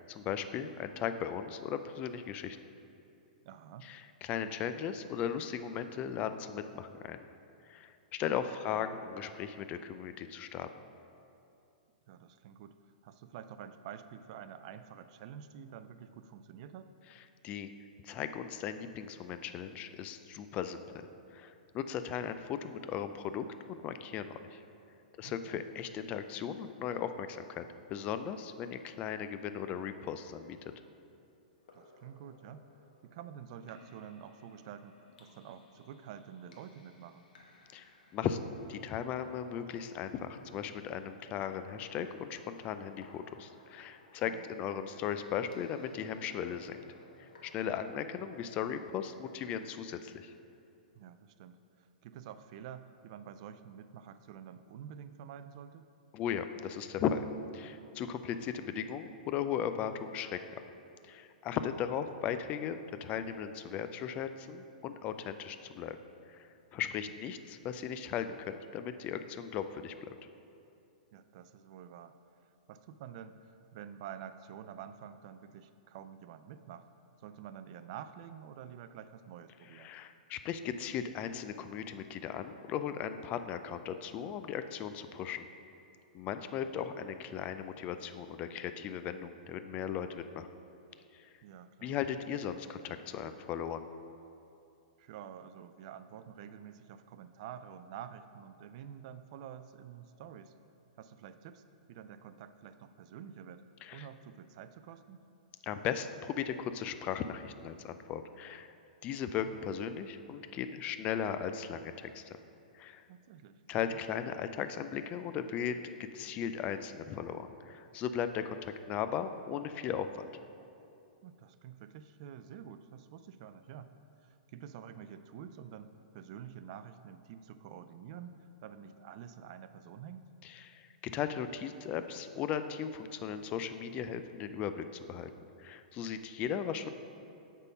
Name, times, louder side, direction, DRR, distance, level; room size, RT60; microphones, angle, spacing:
voice 1, 0.1-2.6 3.8-7.2 7.6-10.7 17.4-17.7 18.0-21.0 21.3-24.6 25.2-30.6 37.7-38.4 38.7-46.8 47.2-50.3 56.1-57.3 57.5-60.4 61.0-66.0 66.3-69.9 79.8-85.5 86.1-90.5 91.1-91.3 91.8-93.9 103.8-104.0 105.6-108.7 109.0-112.2 112.7-113.0 113.7-120.3 130.7-135.3 135.6-136.9, left 8 dB, 30° left, 10 dB, 0.3 m, -37 dB
voice 2, 3.4-3.9 8.7-8.9 12.1-16.9 25.2-25.7 31.7-37.3 44.1-44.5 51.0-55.9 66.7-67.1 71.1-72.2 72.4-76.9 77.2-79.9 91.4-91.9 95.0-100.5 101.0-101.6 101.9-103.7 103.9-105.2 113.1-114.0 121.2-123.9 124.2-130.3, right 9 dB, 50° right, 11 dB, 0.3 m, -49 dB
sound 1, 31.6-47.8, left 3 dB, 80° left, 1.0 m, -60 dB
8.0 x 3.6 x 5.5 m, 2.7 s
hypercardioid pair, 125°, 5 cm